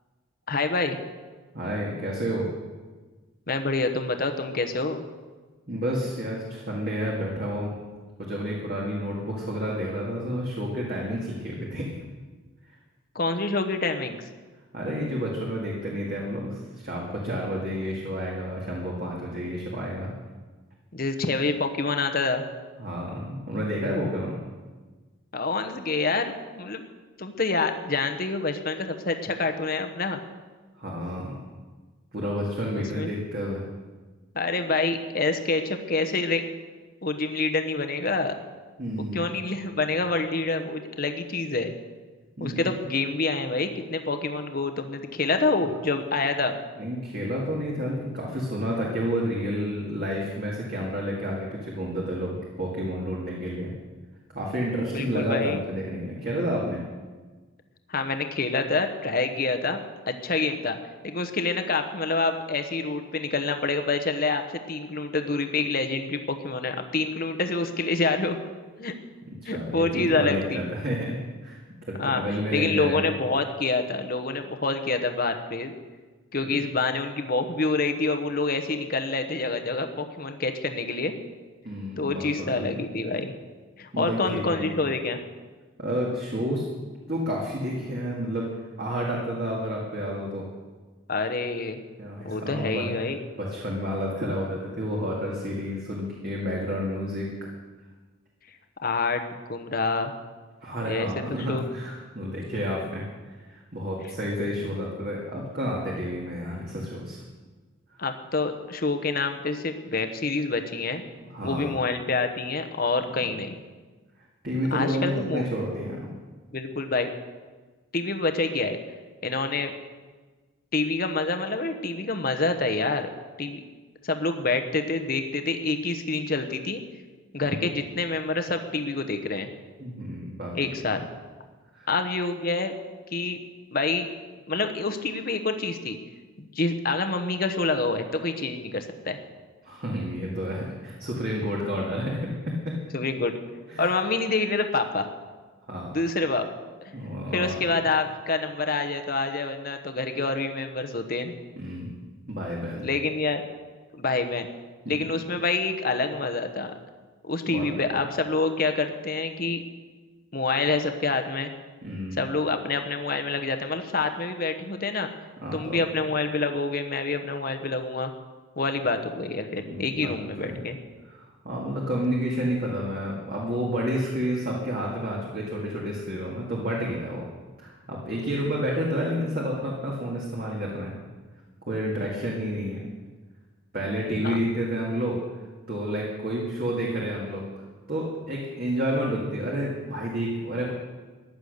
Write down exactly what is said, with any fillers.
हाय भाई। हाय, कैसे हो? मैं बढ़िया, तुम बताओ तुम कैसे हो। बस यार, संडे है, बैठा हुआ हूँ। कुछ अपनी पुरानी नोटबुक्स वगैरह देख रहा था, तो शो के टाइमिंग्स लिखी हुई थी। कौन सी शो की टाइमिंग्स? अरे, ये जो बचपन में देखते नहीं थे हम लोग, शाम को चार बजे ये शो आएगा, शाम को पाँच बजे ये शो आएगा। जैसे छह बजे पोकेमोन आता था। हाँ, तुमने देखा है पोकेमोन? कौन से यार, मतलब तुम तो यार जानते ही हो बचपन का सबसे अच्छा कार्टून है अपना। हाँ, पूरा बचपन बीते उसमें देखते हुए। अरे भाई, एस केचप कैसे रे, वो जिम लीडर नहीं बनेगा? वो क्यों हम्म। नहीं ले- बनेगा वर्ल्ड लीडर? वो अलग ही चीज है। उसके तो हम्म। गेम भी आए हैं भाई, कितने पोकेमोन गो तुमने तो खेला था वो जब आया था। नहीं, खेला तो नहीं था, लेकिन काफी सुना था कि वो रियल लाइफ में ऐसे कैमरा लेके आगे पीछे घूमते थे लोग पोकेमोन ढूंढने के लिए। काफी इंटरेस्टिंग बिल्कुल लगा था भाई। मुझे देखने में। खेला था आपने? हाँ मैंने खेला था, ट्राई किया था। अच्छा गेम था। लेकिन उसके लिए ना काफी, मतलब आप ऐसी रूट पे निकलना पड़ेगा। पता चल रहा है आपसे तीन किलोमीटर दूरी पे एक लेजेंडरी पोकेमोन है, अब तीन किलोमीटर से उसके लिए जा रहे हो। अच्छा, ये वो तो चीज थोड़ा अलग थी। दिक्कत है। तो हाँ। ट्रैवल में लेकिन लोगों ने एंजॉयमेंट। बहुत किया था, लोगों ने बहुत किया था बात पे। क्योंकि इस बहाने उनकी वॉक भी हो रही थी और वो लोग ऐसे ही निकल रहे थे जगह जगह पोकेमोन कैच करने के लिए। तो वो हम्म, बात चीज तो तो अलग सही। ही थी भाई। और कौन देखिए, कौन सी शो देखे हैं? शोज तो काफी देखे हैं, मतलब आहट आता था, अगर आपको याद हो तो। अरे क्या भाई वो तो है साहब, ही भाई। बचपन में हालत खराब हो जाती थी वो हॉरर सीरीज सुन के, बैकग्राउंड म्यूजिक। आर्ट गुमराह, अरे ऐसे तो हाँ। शो। वो देखिए आपने, बहुत सही सही शोज आते थे। अब कहाँ आते टीवी में यार ऐसे शोज। अब तो शो के नाम पे सिर्फ वेब सीरीज बची हैं। वो भी हाँ। मोबाइल पे आती हैं और कहीं नहीं। टीवी तो लोगों ने आजकल तो सपने मो- छोड़ दिया। बिल्कुल भाई। टीवी पे बचा ही क्या है? इन्होंने टीवी का मजा, मतलब है टीवी का मजा था यार। टीवी सब लोग बैठते थे, देखते थे, एक ही स्क्रीन चलती थी। घर के जितने मेंबर है सब टीवी को देख रहे हैं हम्म, बात तो एक सही साथ। है। अब ये हो गया है कि भाई, मतलब उस टीवी पे एक और चीज थी। जिस अगर मम्मी का शो लगा हुआ है तो कोई चेंज नहीं कर सकता है। हाँ, ये तो है। सुप्रीम कोर्ट का ऑर्डर है। Supreme court. और मम्मी नहीं देख रही तो पापा, हाँ। दूसरे बाप। फिर उसके बाद आपका नंबर आ जाए तो आ जाए, वरना तो घर के और भी मेंबर्स होते हैं। हम्म, भाई बहन। लेकिन यार, भाई बहन। लेकिन हम्म, उसमें भाई एक अलग मजा था उस टीवी बात पे। तो अब है। सब लोग क्या करते हैं कि मोबाइल है सबके हाथ में। सब हम्म। लोग अपने अपने मोबाइल में लग जाते हैं, मतलब साथ में भी बैठे होते हैं ना। हाँ, तुम तो भी अपने मोबाइल पे लगोगे, मैं भी अपने मोबाइल पे लगूंगा। वो वाली बात हो गई है फिर एक हम्म, ही बात रूम तो में सही बैठ है। के। हाँ, मतलब कम्युनिकेशन ही खत्म है। अब वो बड़ी स्क्रीन सबके हाथ में आ चुकी है, छोटी छोटी स्क्रीनों में तो बट गया है वो। अब एक ही रूम में बैठे तो है, लेकिन सब अपना अपना फ़ोन इस्तेमाल कर रहे हैं। कोई इंटरेक्शन ही नहीं है। पहले टीवी हाँ देखते थे हम लोग, तो लाइक कोई शो देख रहे हैं हम लोग, तो एक एंजॉयमेंट होती है। अरे भाई देख, अरे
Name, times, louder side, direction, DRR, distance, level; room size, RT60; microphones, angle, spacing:
voice 1, 0.5-1.0 3.5-5.0 13.1-14.3 20.9-22.4 25.3-26.8 27.2-30.2 32.9-33.1 34.3-36.4 37.0-38.3 39.1-41.7 42.4-46.6 54.9-55.6 57.9-59.8 60.1-60.8 61.0-64.4 64.7-68.4 68.8-68.9 69.5-70.7 72.0-75.7 76.3-81.1 82.0-83.3 83.8-85.2 91.1-91.8 92.2-93.2 98.8-99.2 99.5-100.1 100.8-101.6 108.0-111.0 111.4-113.6 114.7-115.4 116.5-117.1 117.9-118.8 119.2-119.7 120.7-123.1 123.4-123.6 124.0-126.8 127.3-129.5 130.5-131.0 131.9-132.7 133.1-133.4 133.7-134.1 134.5-136.0 136.4-139.2 142.9-143.4 143.8-145.1 145.9-146.5 146.9-147.0 147.3-151.3 152.8-153.4 153.9-154.5 154.9-156.7 157.2-159.6 160.3-161.5 162.2-165.1 165.5-168.1 168.6-170.8 184.2-184.4, left 3 dB, 45° left, 7 dB, 1.0 m, -27 dB
voice 2, 1.5-2.5 5.7-7.8 8.2-12.0 14.7-20.1 22.8-24.4 30.7-31.4 32.1-33.6 38.8-39.2 42.4-42.7 46.8-53.7 54.3-56.8 69.4-71.1 71.4-71.6 71.9-73.1 76.4-76.5 81.6-82.8 83.9-84.7 85.8-86.6 87.1-90.4 92.0-92.9 93.3-97.3 100.6-103.0 103.5-107.2 107.9-108.0 111.3-111.7 113.2-113.3 114.4-116.1 127.4-127.7 129.8-130.5 130.9-131.0 131.7-131.9 139.6-142.8 143.7-143.9 145.7-146.0 146.9-147.5 151.6-151.9 152.3-152.9 154.9-155.1 157.5-158.0 161.8-162.2 165.4-165.8 169.6-170.1 170.4-170.6 171.1-177.2 177.6-181.0 181.7-182.8 183.7-185.2 185.7-187.6 187.9-190.7, equal, 45° right, -2 dB, 2.0 m, -30 dB
14.5 x 10.5 x 6.6 m, 1.3 s
head